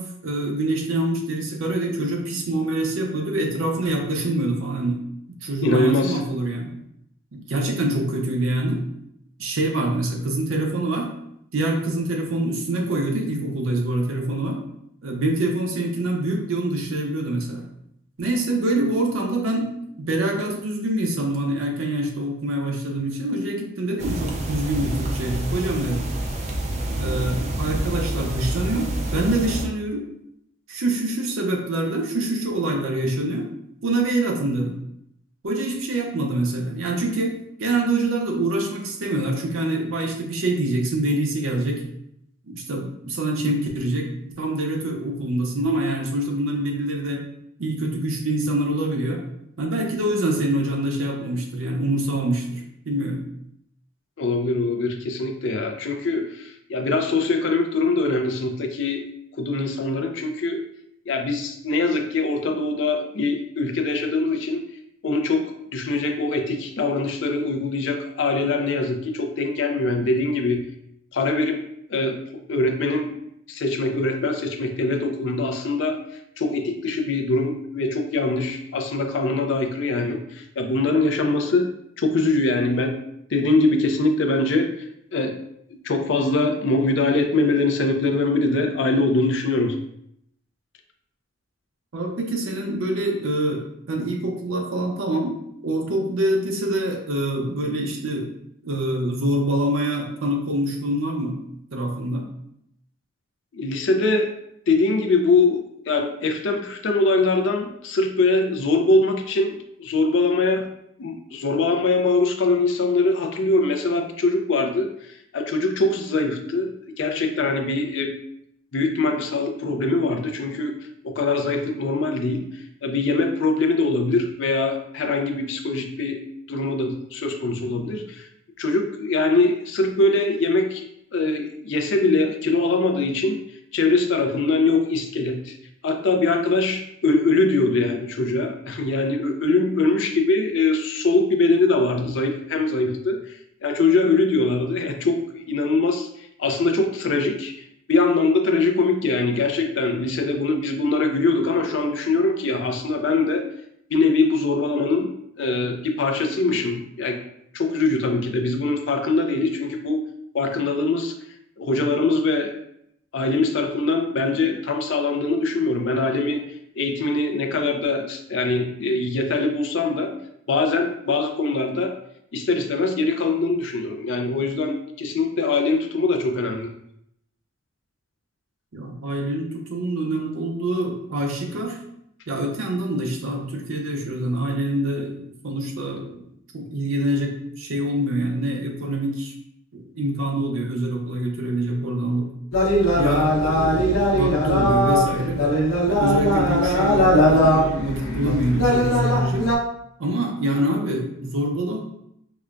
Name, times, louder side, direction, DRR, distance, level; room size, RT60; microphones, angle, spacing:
voice 1, 0.0-5.0 5.4-6.7 7.3-8.8 9.4-11.1 11.5-14.6 15.0-17.7 18.2-19.7 20.0-26.1 26.9-30.1 30.7-33.5 33.8-34.8 35.4-41.8 42.5-47.3 47.6-49.2 49.6-53.2 91.9-93.6 93.9-95.4 95.6-98.3 98.6-101.4 101.7-102.3 178.7-181.8 182.3-186.2 186.5-189.3 189.7-192.3 192.9-195.4 195.9-199.5 200.0-201.8, right 1 dB, 75° right, 1 dB, 0.7 m, -25 dB
voice 2, 5.6-6.2 54.2-56.4 56.7-59.0 59.4-60.6 61.1-64.6 65.0-65.4 65.7-70.6 71.1-71.6 71.9-72.2 72.5-73.1 73.5-76.0 76.4-80.2 80.6-81.7 82.0-83.0 83.3-84.7 85.1-85.4 85.8-89.7 103.5-104.3 104.7-105.6 105.9-110.7 111.0-114.9 115.3-118.1 118.7-120.7 121.0-122.4 122.8-126.2 126.5-128.2 128.6-130.9 131.1-133.4 133.7-135.5 135.8-143.2 143.6-146.1 146.4-147.5 147.9-153.4 153.9-155.1 155.4-157.2 157.5-160.0 160.3-161.1 161.6-162.5 163.1-166.4 166.8-170.1 170.5-171.9 172.3-176.7, left 3 dB, 60° left, 5 dB, 0.4 m, -22 dB
sound 1, 24.0-29.6, right 1 dB, 35° right, 0.4 m, -28 dB
sound 2, 192.5-199.6, equal, 80° left, 0.9 m, -19 dB
4.8 x 2.2 x 2.4 m, 0.74 s
head